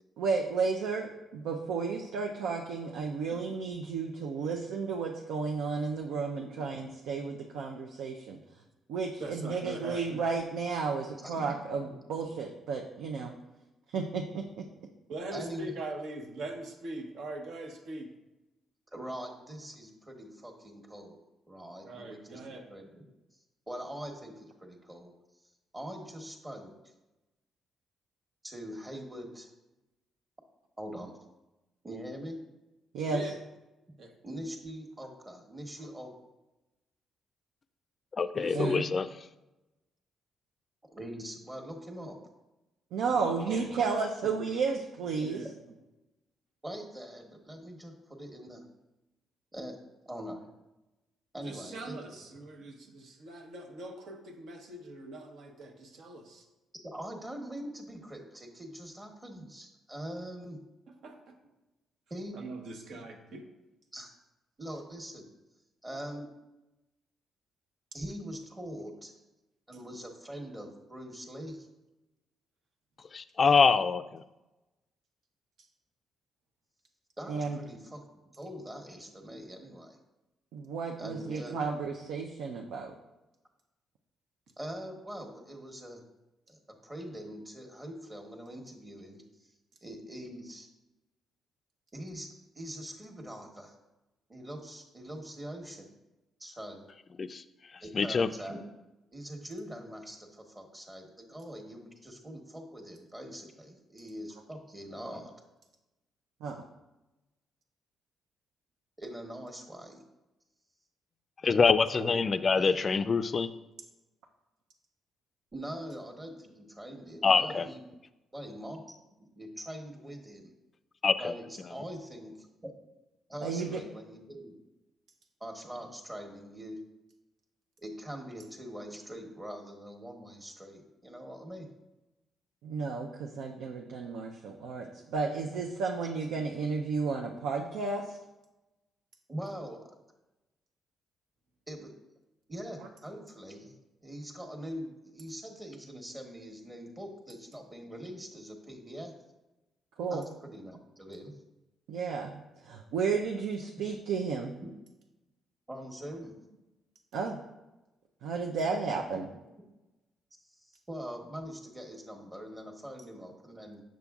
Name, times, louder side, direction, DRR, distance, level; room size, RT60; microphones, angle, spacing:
voice 1, 0.2-8.4 8.9-13.3 13.9-14.7 32.9-33.2 38.5-38.8 42.9-45.4 77.3-77.6 80.5-82.9 106.4-106.6 123.4-123.8 132.6-138.2 150.0-150.2 151.9-154.6 157.1-157.4 158.2-159.3, right 5 dB, 90° right, 1 dB, 0.5 m, -33 dB
voice 2, 9.2-10.2 15.1-18.1 21.8-22.6 33.1-33.4 34.0-34.1 38.3-38.8 43.0-43.9 44.4-44.5 45.2-45.5 51.4-56.4 61.0-61.3 62.3-63.4 75.6-75.7, right 2 dB, 70° right, 3 dB, 1.0 m, -42 dB
voice 3, 11.2-11.5 11.8-11.9 15.3-15.7 18.9-21.2 21.5-23.1 23.7-25.1 25.7-26.9 28.4-29.5 30.8-31.1 31.8-32.4 34.2-36.1 40.9-42.2 43.5-43.7 45.4-45.6 46.6-48.6 49.5-49.8 50.1-50.5 51.3-52.0 56.8-60.6 62.1-62.4 62.9-63.0 63.9-64.1 64.6-65.3 65.8-66.3 67.9-69.1 69.7-71.7 77.2-80.0 81.0-81.7 84.6-86.0 86.5-89.5 89.8-90.7 91.9-92.3 92.5-93.7 94.3-96.0 96.4-96.9 97.8-98.6 99.1-105.3 109.0-110.0 112.0-112.8 115.5-117.8 118.3-118.8 119.1-120.5 121.2-122.3 123.3-124.5 125.4-126.8 127.8-131.7 139.3-139.8 141.7-141.9 142.5-143.7 144.0-149.1 150.1-151.3 155.7-156.3 160.5-163.8, equal, 20° right, 2 dB, 1.1 m, -43 dB
voice 4, 38.1-39.1 73.1-74.2 97.2-97.4 97.9-98.3 111.4-113.5 117.2-117.7 121.0-121.3, left 5 dB, 40° left, 12 dB, 0.3 m, -25 dB
6.7 x 6.2 x 2.4 m, 0.99 s
cardioid pair, 90°, 0 cm